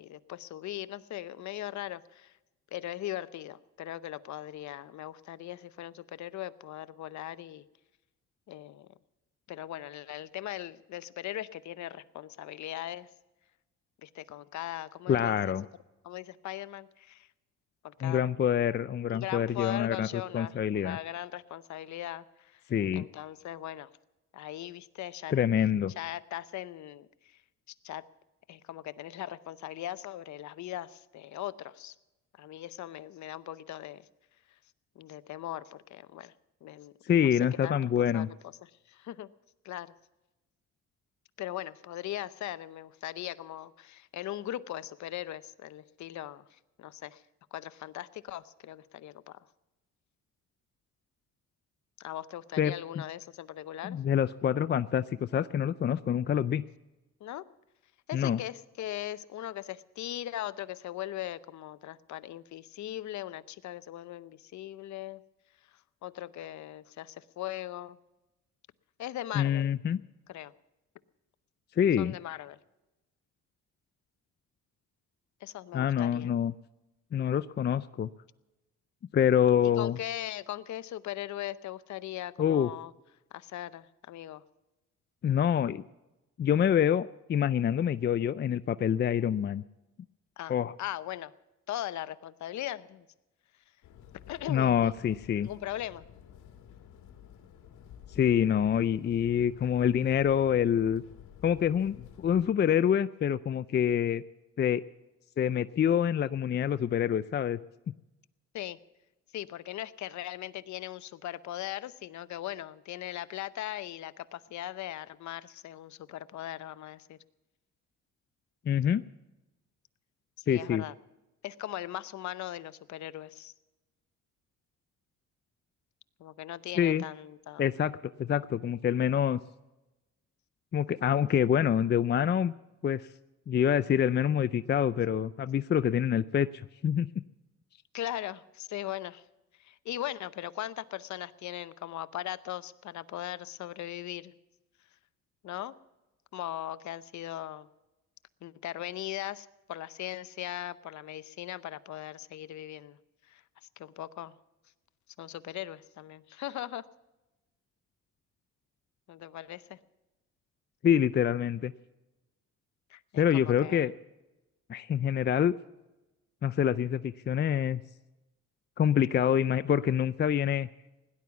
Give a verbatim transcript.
y después subir, no sé, medio raro, pero es divertido. Creo que lo podría, me gustaría si fuera un superhéroe poder volar y... eh, pero bueno, el, el tema del, del superhéroe es que tiene responsabilidades, viste, con cada, ¿cómo dice, Claro, Super- cómo dice Spider-Man? Por un cada gran poder, un gran gran poder lleva una poder gran conlleva una, responsabilidad. una gran responsabilidad. Sí, Entonces, bueno, ahí, viste, ya, tremendo. ya estás en, ya es como que tenés la responsabilidad sobre las vidas de otros. A mí eso me, me da un poquito de, de temor, porque, bueno, me- no Sí, no sé qué está tan tan bueno. responsable puedo ser. Claro. Pero bueno, podría ser, me gustaría como en un grupo de superhéroes del estilo, no sé, Los Cuatro Fantásticos, creo que estaría copado. ¿A vos te gustaría De, alguno de esos en particular? de los Cuatro Fantásticos, ¿sabes que no los conozco? Nunca los vi. ¿No? Ese No. que es que es uno que se estira, otro que se vuelve como transpar invisible, una chica que se vuelve invisible, otro que se hace fuego. Es de Marvel, Ujú, creo. Son sí. de Marvel. Esos me Ah, no, gustarían. no, no los conozco. ¿Y con Pero, qué, con qué superhéroes te gustaría uff, como hacer, amigo? no, yo me veo imaginándome yo, yo en el papel de Iron Man. Ah, Oh, ah, bueno, toda la responsabilidad, entonces. no, sí, sí. Ningún problema. Sí, no, y, y como el dinero, el, como que es un, un superhéroe, pero como que se, se metió en la comunidad de los superhéroes, ¿sabes? Sí, sí, porque no es que realmente tiene un superpoder, sino que bueno, tiene la plata y la capacidad de armarse un superpoder, vamos a decir. Ujú, Sí, sí, es sí, verdad. Es como el más humano de los superhéroes, como que no tiene sí, tanto. exacto, exacto, como que el menos, como que, aunque bueno, de humano, pues yo iba a decir el menos modificado, pero has visto lo que tiene en el pecho. Claro, sí, bueno. Y bueno, pero ¿cuántas personas tienen como aparatos para poder sobrevivir, ¿no? Como que han sido intervenidas por la ciencia, por la medicina para poder seguir viviendo. Así que un poco son superhéroes también. ¿No te parece? Sí, literalmente. Es Pero yo como creo que, que en general, no sé, la ciencia ficción es complicado de imagi- porque nunca viene.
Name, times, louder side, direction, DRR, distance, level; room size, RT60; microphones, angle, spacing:
voice 1, 0.0-2.4 2.7-7.6 8.5-8.9 9.5-13.1 14.0-15.5 16.0-17.3 17.8-18.2 19.1-22.6 22.9-23.9 24.3-25.4 26.0-27.4 27.7-28.1 28.5-31.9 32.4-34.1 35.0-36.3 36.6-38.3 38.6-39.3 39.6-39.9 41.4-47.2 47.5-49.4 52.0-54.0 57.2-57.4 58.1-65.2 66.0-68.0 69.0-69.7 70.3-70.5 72.0-72.6 75.4-76.4 79.2-79.3 79.7-82.9 83.3-84.4 90.4-91.3 91.7-93.1 94.3-94.9 95.4-96.0 108.5-108.8 109.3-117.2 120.5-120.9 121.4-123.5 126.2-127.6 137.9-139.2 139.6-144.3 145.4-145.7 146.3-147.7 148.4-153.0 153.3-153.4 153.8-154.3 155.2-156.8 159.1-159.8 162.9-163.9, left 13 dB, 70° left, 15 dB, 0.7 m, -39 dB
voice 2, 15.1-15.6 18.0-21.0 22.7-23.0 25.3-25.9 37.1-38.3 52.6-52.7 53.8-56.6 58.1-58.4 69.3-70.0 71.8-72.2 75.7-76.5 77.1-78.1 79.1-80.0 82.4-82.7 85.2-85.8 86.4-89.6 90.5-90.7 94.5-95.5 98.2-101.0 101.4-104.2 104.6-104.8 105.4-107.6 118.7-119.0 120.5-120.8 126.8-127.0 127.6-127.9 128.2-129.4 130.7-132.5 132.8-133.0 133.5-137.1 160.8-161.7 163.2-163.9 164.7-165.5 166.4-167.8 168.8-170.7, left 9 dB, 35° left, 14 dB, 0.4 m, -26 dB
sound 1, 93.8-102.5, left 9 dB, 90° left, 1.9 m, -52 dB
17.5 x 11.0 x 7.0 m, 1.0 s
cardioid pair, 90°, 30 cm